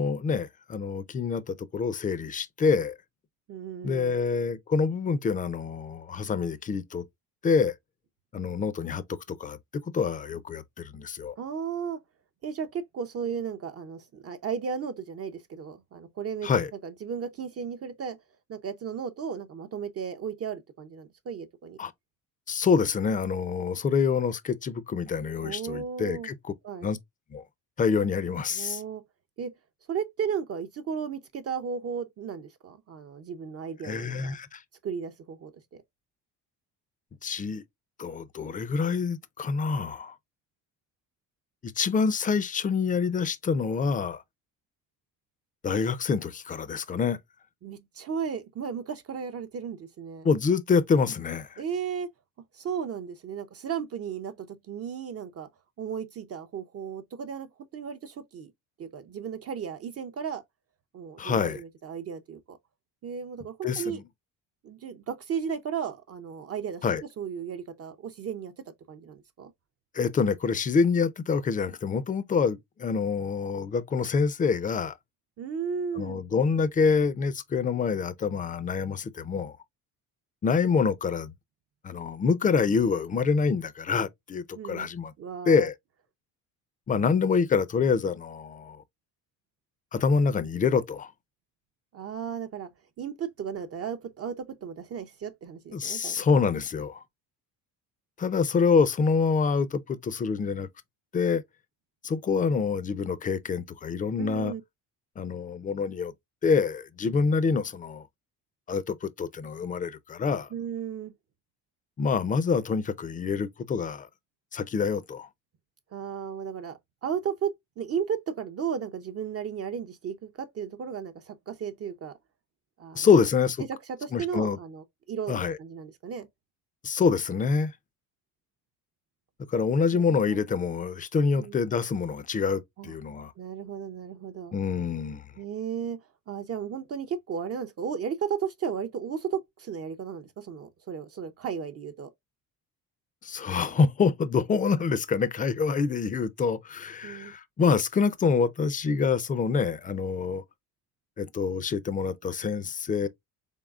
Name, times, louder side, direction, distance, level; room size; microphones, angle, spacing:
voice 1, 0.0-3.0 3.8-7.0 7.4-7.7 8.3-9.6 9.8-11.4 16.4-16.7 21.8-21.9 22.5-26.5 26.8-27.0 27.3-27.4 27.8-28.8 33.8-34.6 37.2-37.6 38.0-40.1 41.6-44.2 45.6-47.2 50.2-51.6 61.2-61.6 63.6-64.0 66.8-67.0 69.9-75.0 75.9-79.5 80.4-81.3 81.8-85.1 85.5-85.7 86.9-88.8 89.9-91.1 95.7-97.0 98.2-100.7 101.1-101.4 102.0-104.5 105.2-106.1 106.4-108.1 108.7-110.5 112.0-114.1 114.5-115.3 123.0-123.6 124.1-124.6 125.3-125.6 126.8-127.7 129.5-133.3 134.5-135.2 143.2-150.4 151.2-153.1, left 5 dB, 20° left, 0.4 m, -26 dB
voice 2, 3.5-4.1 11.4-12.0 12.4-16.5 16.8-18.2 18.5-21.8 25.4-26.3 26.6-26.9 28.5-29.0 29.4-29.5 29.9-34.4 34.8-35.5 47.6-50.3 51.6-52.1 52.5-55.5 55.8-58.5 58.8-60.4 60.9-62.6 63.0-64.0 64.6-66.8 67.2-69.5 75.4-76.2 84.5-84.9 85.2-85.7 91.9-92.7 93.0-96.2 104.2-104.6 110.5-111.1 115.9-122.1 122.8-123.1 123.9-126.3 129.9-130.2 131.4-131.5 132.8-132.9 133.4-134.5 135.4-136.0 136.3-142.1 147.0-147.3, right 7 dB, 40° right, 0.5 m, -35 dB
3.8 x 3.6 x 2.3 m
cardioid pair, 110°, 38 cm